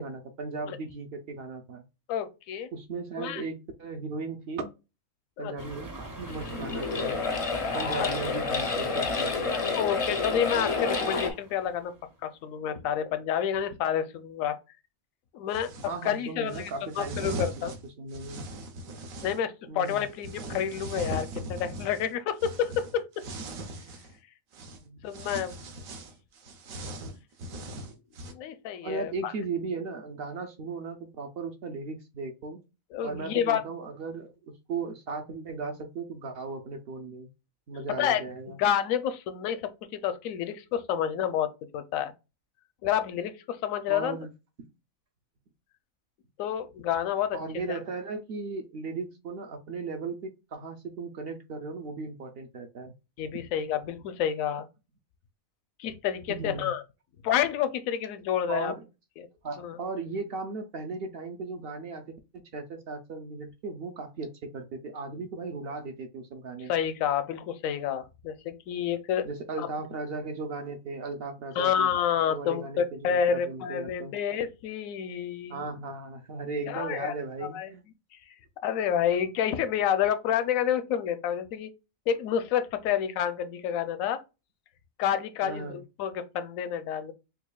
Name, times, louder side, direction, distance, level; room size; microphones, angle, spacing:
voice 1, 0.0-1.8 2.7-4.7 5.4-7.2 7.7-9.5 15.8-18.4 19.7-20.0 24.9-25.0 28.8-32.6 33.0-34.3 34.7-37.3 37.7-38.6 43.9-44.3 44.6-44.7 47.3-52.9 56.4-56.7 58.5-58.8 59.4-62.1 62.5-66.7 69.2-71.9 72.3-74.2 75.5-77.8 85.4-85.8, right 3 dB, 60° right, 0.6 m, -37 dB
voice 2, 2.1-2.7 3.2-3.4 5.4-5.5 8.0-8.1 9.5-11.9 12.2-14.6 15.3-15.7 16.0-17.7 19.2-23.0 25.0-25.5 28.2-29.3 32.9-33.6 38.0-38.2 38.6-39.6 39.9-42.1 42.8-44.2 46.4-47.4 47.7-47.8 53.2-54.7 55.8-56.8 57.2-58.7 59.2-59.3 59.6-59.8 66.7-69.3 69.6-69.7 71.6-75.6 76.7-77.1 77.5-77.7 78.6-81.7 82.1-84.2 85.0-87.1, left 9 dB, 80° left, 1.0 m, -29 dB
sound 1, 5.6-12.1, right 2 dB, 20° right, 0.5 m, -44 dB
sound 2, 6.2-11.3, left 4 dB, 50° left, 0.4 m, -29 dB
sound 3, 15.5-16.0 16.5-19.4 19.8-24.1 24.5-24.8 25.1-28.3, equal, 80° right, 1.2 m, -39 dB
5.6 x 2.3 x 2.2 m
omnidirectional pair, 1.4 m